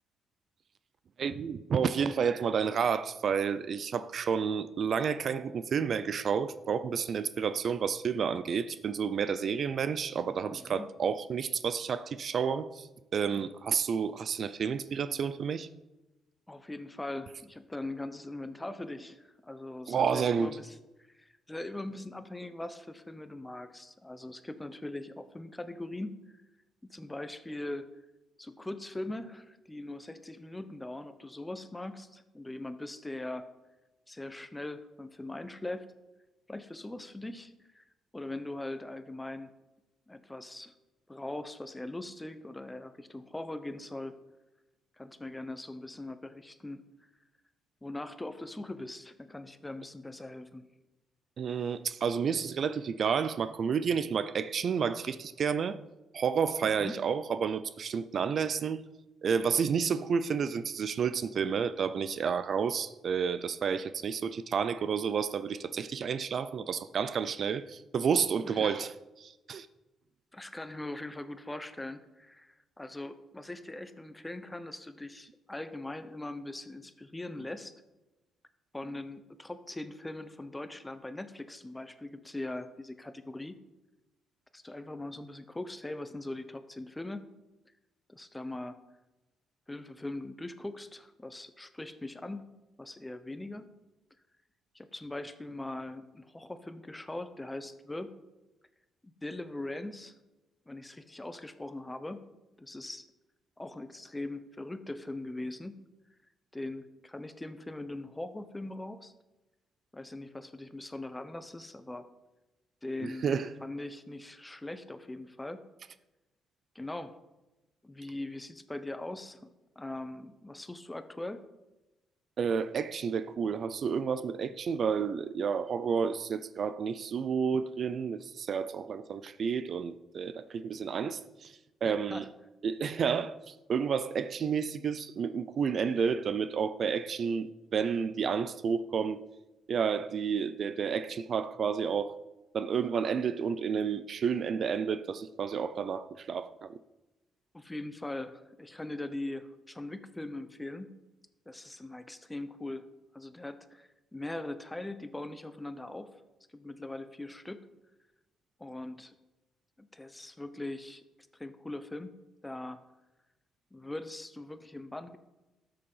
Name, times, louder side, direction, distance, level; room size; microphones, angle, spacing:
voice 1, 1.2-15.7 19.9-20.6 51.4-55.8 56.1-58.8 59.2-68.9 69.2-69.7 113.0-113.5 122.4-132.3 132.6-139.2 139.7-142.1 142.5-146.8, right 6 dB, 55° right, 0.5 m, -30 dB
voice 2, 10.5-10.9 16.5-20.7 21.1-26.2 26.8-27.9 28.4-33.5 34.1-35.9 36.5-37.8 38.1-39.5 40.1-40.7 41.1-44.2 45.0-46.8 47.8-50.7 56.6-57.0 68.4-68.8 70.3-77.7 78.7-83.5 84.5-87.3 88.1-88.8 89.7-92.5 92.8-93.7 94.7-98.1 99.0-100.1 100.7-102.3 102.6-103.1 103.6-105.8 106.5-109.1 109.9-112.1 112.8-113.3 113.6-115.7 116.7-117.2 117.8-119.5 119.8-121.5 131.8-132.3 147.5-150.9 151.5-152.9 153.1-156.1 156.5-157.6 158.6-159.1 159.8-161.0 161.3-162.2 162.4-162.8 163.7-165.2, left 2 dB, 10° left, 0.9 m, -41 dB
13.0 x 6.9 x 5.6 m
cardioid pair, 90°, 0 cm